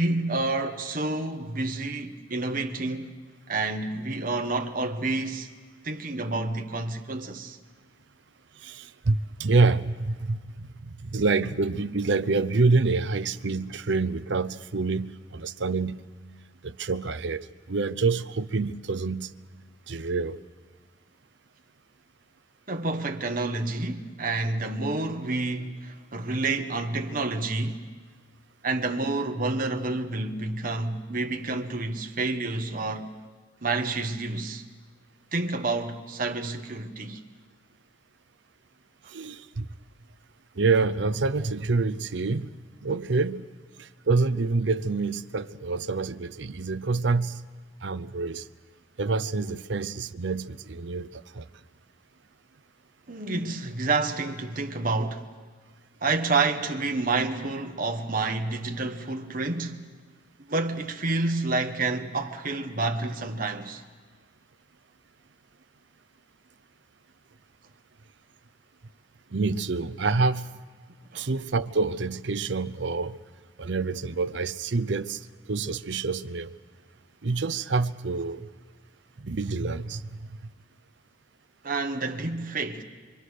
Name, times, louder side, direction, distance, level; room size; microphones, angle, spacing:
voice 1, 0.0-3.2 3.5-5.5 5.8-7.6 22.7-27.9 28.6-33.1 33.6-34.6 35.3-37.2 53.1-55.2 56.0-59.8 60.4-63.8 71.1-71.3 81.6-82.8, right 3 dB, 45° right, 1.4 m, -29 dB
voice 2, 8.6-16.0 16.6-19.3 19.9-20.4 39.1-39.7 40.6-42.5 42.8-43.4 43.8-47.4 47.8-48.4 49.0-51.5 69.3-70.4 71.1-73.2 73.6-75.2 75.5-76.5 77.2-78.4 79.2-80.4, right 3 dB, 60° right, 0.7 m, -27 dB
25.5 x 24.5 x 6.5 m
head